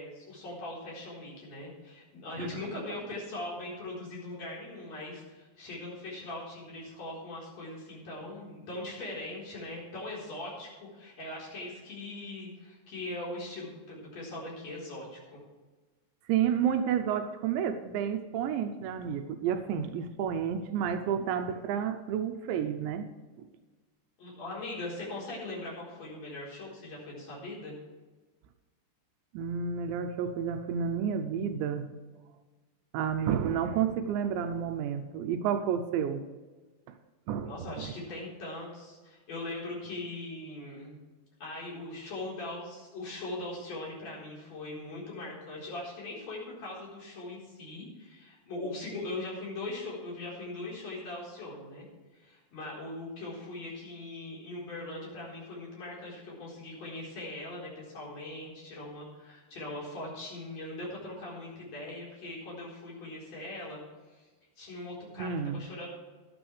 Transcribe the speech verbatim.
O São Paulo Fashion Week, né? A gente nunca vê o pessoal bem produzido em lugar nenhum, mas chega no Festival Timbre, eles colocam umas coisas assim tão, tão diferentes, né? Tão exótico. É, eu acho que é isso que, que é o estilo do pessoal daqui, exótico. Sim, muito exótico mesmo, bem expoente, né, amigo? E assim, expoente mais voltado para o Face, né? Ô, amiga, você consegue lembrar qual foi o melhor show que você já foi da sua vida? Hum, melhor show que eu já fui na minha vida. Ah, amigo, não consigo lembrar no momento. E qual foi o seu? Nossa, acho que tem tantos. Eu lembro que ai, o show da, Al- o show da Alcione pra mim foi muito marcante. Eu acho que nem foi por causa do show em si. O, o segundo, eu já fui em dois show, eu já fui em dois shows da Alcione, né? Mas o, o que eu fui aqui em, em Uberlândia pra mim foi muito marcante porque eu consegui conhecer ela, né, pessoalmente, tirar uma tirar uma fotinha. Não deu pra trocar muita ideia porque quando eu fui conhecer ela tinha um outro cara que tava Hum. chorando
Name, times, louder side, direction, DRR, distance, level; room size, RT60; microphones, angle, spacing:
voice 1, 0.0-15.4 24.2-27.8 37.4-40.9 41.4-51.9 52.1-63.8 64.1-64.3 64.6-65.9, left 2 dB, 35° left, -5 dB, 5.2 m, -40 dB
voice 2, 16.3-23.1 23.4-23.5 29.3-31.9 32.9-36.2 37.3-37.9 65.2-65.6, right 8 dB, 85° right, 7 dB, 2.9 m, -30 dB
14.0 x 11.5 x 3.4 m, 1.3 s
omnidirectional pair, 5.2 m